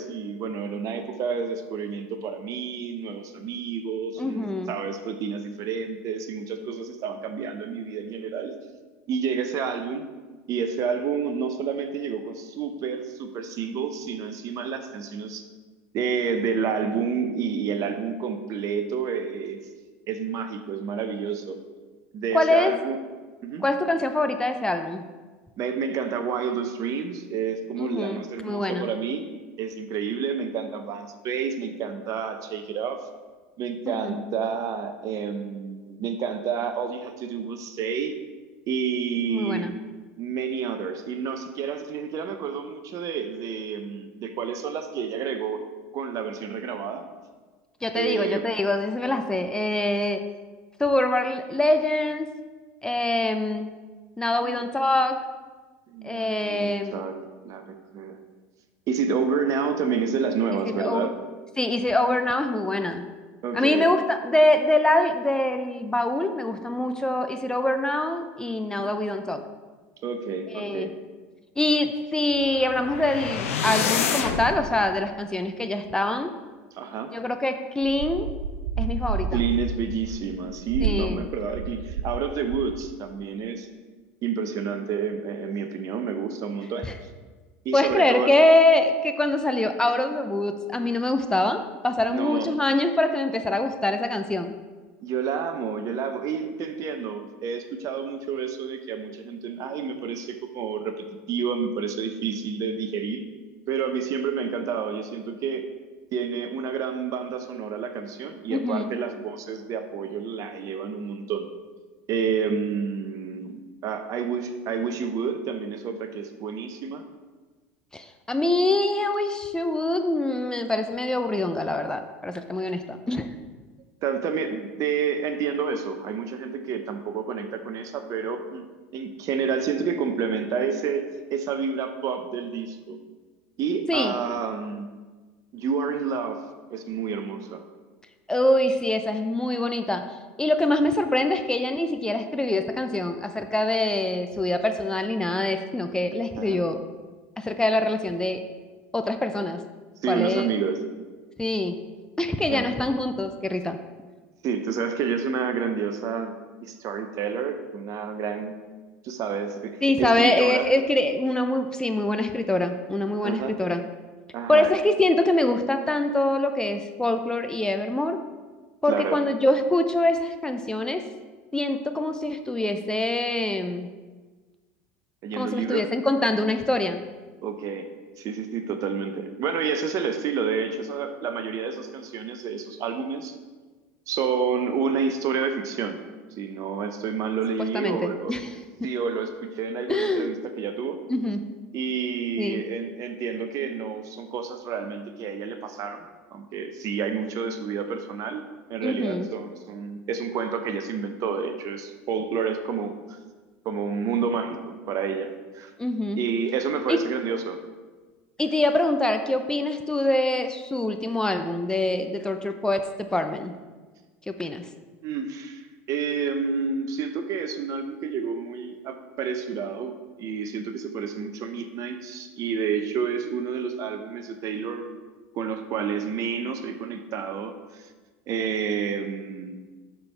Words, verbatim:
Y bueno, era una época de descubrimiento para mí, nuevos amigos, Ujú. sabes, rutinas diferentes y muchas cosas estaban cambiando en mi vida en general. Y llega ese álbum y ese álbum no solamente llegó con súper, súper singles, sino encima las canciones eh, del álbum y, y el álbum completo es, es mágico, es maravilloso. De ¿Cuál ese es, álbum, cuál es tu ujú, canción favorita de ese álbum? me, me encanta Wildest Dreams, es como la Ujú, más muy hermosa para buena. mí, es increíble, me encanta Blank Space, me encanta Shake It Off, me Ujú, encanta, em, me encanta All You Have to Do Was Stay muy buena. y many others. Y no siquiera, ni siquiera me acuerdo mucho de, de, em, de cuáles son las que ella agregó con la versión regrabada. Yo te digo, yo te digo, sí se me las sé. Eh, Suburban Legends, em, Now That We Don't Talk, Now We Don't em, Talk, la recuerdo. Is It Over Now también es de las Is nuevas, It Over... ¿verdad? Sí, Is It Over Now es muy buena. A Ok. mí me gusta, de, del, al- del baúl me gusta mucho Is It Over Now y Now That We Don't Talk. Ok, ok. Eh, y si hablamos del álbum como tal, o sea, de las canciones que ya estaban, yo Ajá. creo que Clean es mi favorita. Clean es bellísima, sí, no me Sí. acordaba de Clean. Out of the Woods también es impresionante, eh, en mi opinión, me gusta un montón. Y ¿Puedes sobre creer todo, que, que cuando salió Out of the Woods a mí no me gustaba? Pasaron muchos no, años para que me empezara a gustar esa canción. yo la amo, yo la amo. Y te entiendo, he escuchado mucho eso de que a mucha gente, ay, me parece como repetitiva, me parece difícil de digerir, pero a mí siempre me ha encantado. Yo siento que tiene una gran banda sonora la canción y aparte Ujú. las voces de apoyo la llevan un montón. Eh, ah, I Wish, I Wish You Would también es otra que es buenísima. A mí I Wish You Would mm, me parece medio aburridonga, la verdad, para serte muy honesta. Tam- También te- entiendo eso. Hay mucha gente que tampoco conecta con esa, pero mm, en general siento que complementa ese, esa vibra pop del disco. Y Sí. um, You Are in Love es muy hermosa. Uy, sí, esa es muy bonita. Y lo que más me sorprende es que ella ni siquiera escribió esta canción acerca de su vida personal ni nada de eso, sino que la Ajá. escribió acerca de la relación de otras personas. Sí, ¿Cuál unos es? amigos. Sí, que ya no están Eh, juntos, qué risa. sí, tú sabes que ella es una grandiosa storyteller, una gran, tú sabes, Sí, sabe, eh, eh, escritora. cre- una muy, sí, muy buena escritora, una muy buena Ajá, escritora. Por eso es que ajá, siento que me gusta tanto lo que es Folklore y Evermore, porque cuando yo claro. escucho esas canciones, siento como si estuviese, como ¿Leyendo si el me estuviesen libro? contando una historia. Ok, sí, sí, sí, totalmente. Bueno, y ese es el estilo, de hecho, esa- la mayoría de esas canciones, de esos álbumes, son una historia de ficción. Si no estoy mal, lo leí o, Supuestamente. o- sí, o lo escuché en alguna entrevista que ya tuvo. Ujú, Y sí. en- entiendo que no son cosas realmente que a ella le pasaron, aunque sí hay mucho de su vida personal. En realidad Ujú. son, son- es un cuento que ella se inventó, de hecho, es folklore, es como, como un mundo mágico para ella. Ujú. Y eso me parece Y, grandioso. y te iba a preguntar, ¿qué opinas tú de su último álbum, de The Torture Poets Department? ¿Qué opinas? Mm, em, siento que es un álbum que llegó muy apresurado y siento que se parece mucho a Midnights y de hecho es uno de los álbumes de Taylor con los cuales menos he conectado. Em,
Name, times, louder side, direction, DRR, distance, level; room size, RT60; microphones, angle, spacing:
voice 1, 0.0-8.6 9.1-10.1 10.5-15.4 15.9-19.6 20.1-21.6 22.1-23.0 23.4-23.6 25.6-29.2 29.6-33.0 33.6-38.2 38.7-39.7 40.2-45.6 45.9-47.0 47.9-48.5 54.4-54.6 55.9-57.1 57.4-58.2 58.9-61.1 63.4-63.9 68.8-68.9 70.0-70.9 76.7-77.2 79.3-83.7 84.2-86.9 87.6-88.3 92.1-92.6 95.0-103.2 103.7-105.6 106.1-111.5 112.1-117.0 124.0-128.7 128.9-133.0 133.6-134.9 135.5-136.4 136.7-137.6 146.3-146.6 150.0-150.8 152.5-152.6 154.4-156.3 156.6-158.5 159.0-160.7 163.2-163.5 164.3-164.7 168.9-169.2 175.2-175.8 177.4-177.9 178.2-183.4 184.1-186.0 186.4-188.3 188.8-191.0 191.7-196.1 196.3-198.4 198.7-202.9 203.6-205.7 206.2-207.6 215.0-224.9 225.4-227.9 228.3-229.6, right 6 dB, 50° right, 8 dB, 0.7 m, -29 dB
voice 2, 4.2-4.7 22.3-22.8 23.6-25.0 27.8-28.9 33.9-34.1 39.3-39.7 47.8-50.2 50.8-52.3 52.8-53.7 54.2-55.2 56.0-57.0 60.7-61.1 61.6-63.0 63.5-69.4 70.5-70.9 71.6-76.3 77.1-78.3 78.8-79.4 80.8-81.2 86.8-86.9 87.7-94.5 108.5-108.9 117.9-123.3 133.9-134.1 138.3-140.0 140.4-146.8 147.4-148.4 148.9-149.6 150.1-150.5 151.4-151.8 152.2-153.8 159.8-163.8 164.5-168.2 168.8-171.0 171.5-173.9 175.4-177.0 187.7-188.5 189.9-190.3 191.1-191.4 192.4-192.6 198.8-199.3 205.8-206.2 206.9-207.0 208.4-212.8 213.1-213.5 214.3-214.6, left 1 dB, 10° left, 7 dB, 0.6 m, -24 dB
sound 1, 72.4-74.6, left 7 dB, 85° left, 0.7 m, -27 dB
sound 2, 77.8-82.2 82.4-82.8, right 5 dB, 80° right, 0.5 m, -30 dB
11.5 x 4.5 x 3.4 m, 1.3 s
hypercardioid pair, 80°, 7 cm